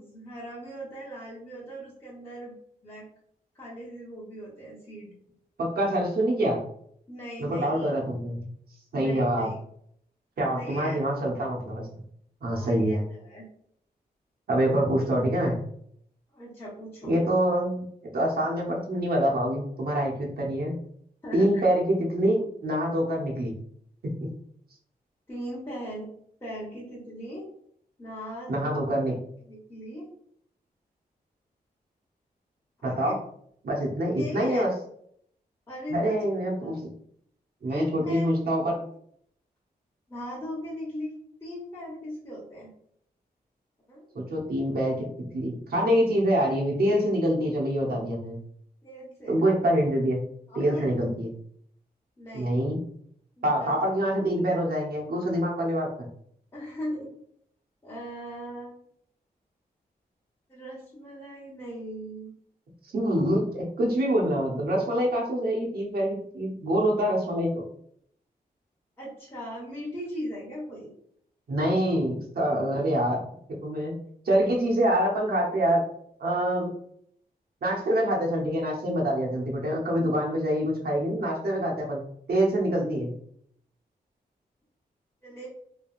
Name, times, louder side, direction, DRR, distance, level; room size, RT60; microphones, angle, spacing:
voice 1, 0.0-2.5 2.8-3.0 3.5-5.1 7.1-8.0 8.9-9.6 10.5-11.0 12.4-13.4 16.3-17.2 21.2-21.7 25.3-26.1 26.4-27.5 28.0-28.8 29.4-30.1 32.8-33.1 34.1-34.7 35.7-36.8 37.7-38.5 40.1-42.7 43.9-44.3 48.8-49.4 50.5-50.9 52.2-52.8 53.4-53.9 56.5-57.1 57.8-58.7 60.5-62.3 69.0-70.9 85.2-85.5, equal, 15° left, -9 dB, 1.1 m, -39 dB
voice 2, 5.6-6.6 7.4-8.5 8.9-9.5 10.4-12.0 12.4-13.0 14.5-15.6 17.0-20.7 21.3-23.5 24.0-24.1 28.5-29.2 32.8-33.2 33.6-34.7 35.9-36.8 37.6-38.8 44.1-45.1 45.3-48.4 49.3-50.2 50.5-51.4 52.3-52.8 53.4-56.1 62.9-67.6 71.5-73.2 73.6-73.9 74.3-75.8 76.2-76.7 77.6-82.0 82.3-83.1, right 1 dB, 70° right, -2 dB, 0.9 m, -25 dB
3.3 x 2.3 x 2.4 m, 0.68 s
cardioid pair, 85°, 16 cm